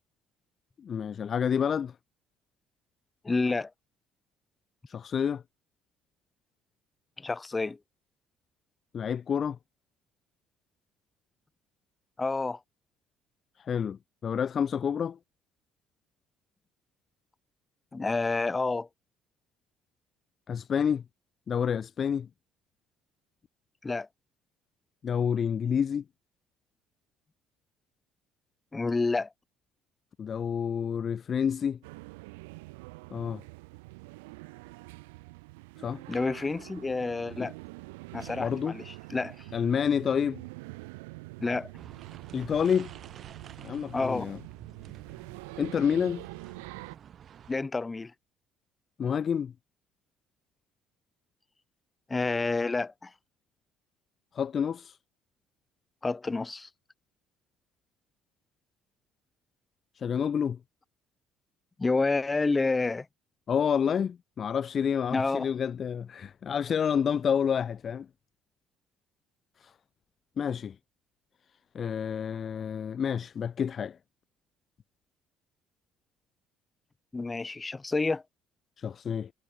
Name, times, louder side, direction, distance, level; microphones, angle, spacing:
voice 1, 0.8-1.9 4.9-5.4 8.9-9.6 13.6-15.2 20.5-21.0 21.5-22.3 25.0-26.0 30.2-31.8 33.1-33.4 35.8-36.0 37.4-37.5 38.4-38.8 39.5-40.4 42.3-42.9 43.6-44.4 45.6-46.2 49.0-49.5 54.3-55.0 60.0-60.6 63.5-68.1 69.6-69.7 70.4-70.8 71.7-74.0 78.8-79.3, left 7 dB, 40° left, 0.5 m, -29 dB
voice 2, 3.2-3.7 7.2-7.8 12.2-12.6 17.9-18.9 23.8-24.1 28.7-29.3 36.1-37.5 38.1-39.5 41.4-41.7 43.9-44.3 47.5-48.1 52.1-53.1 56.0-56.7 61.8-63.1 65.1-65.5 77.1-78.2, left 3 dB, 20° left, 1.3 m, -29 dB
sound 1, 31.8-47.0, right 25 dB, 70° right, 1.6 m, -45 dB
sound 2, 41.8-47.6, right 9 dB, 45° right, 7.4 m, -50 dB
figure-of-eight pair, 50°, 0 cm